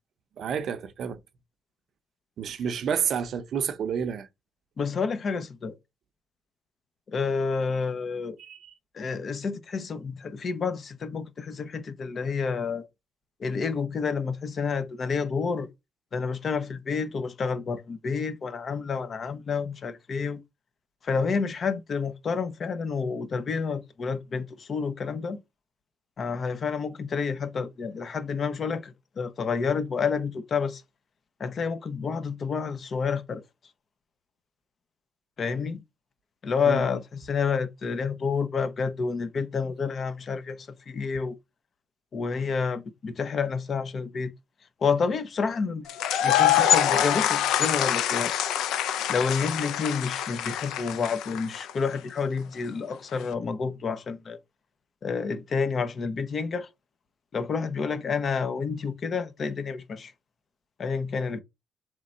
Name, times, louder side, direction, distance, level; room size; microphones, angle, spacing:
voice 1, 0.4-1.2 2.4-4.3 8.4-8.7 36.7-36.8, right 7 dB, 65° right, 0.5 m, -30 dB
voice 2, 4.8-5.8 7.1-8.4 8.9-12.9 13.4-15.7 16.1-20.4 21.0-25.4 26.2-30.8 31.4-33.4 35.4-35.8 36.4-41.3 42.1-44.3 44.8-45.9 46.2-48.3 49.1-54.4 55.0-56.7 57.3-60.1 60.8-61.4, left 5 dB, 50° left, 0.7 m, -29 dB
sound 1, 45.9-51.9, left 10 dB, 85° left, 0.4 m, -25 dB
3.7 x 3.1 x 4.2 m
cardioid pair, 90°, 0 cm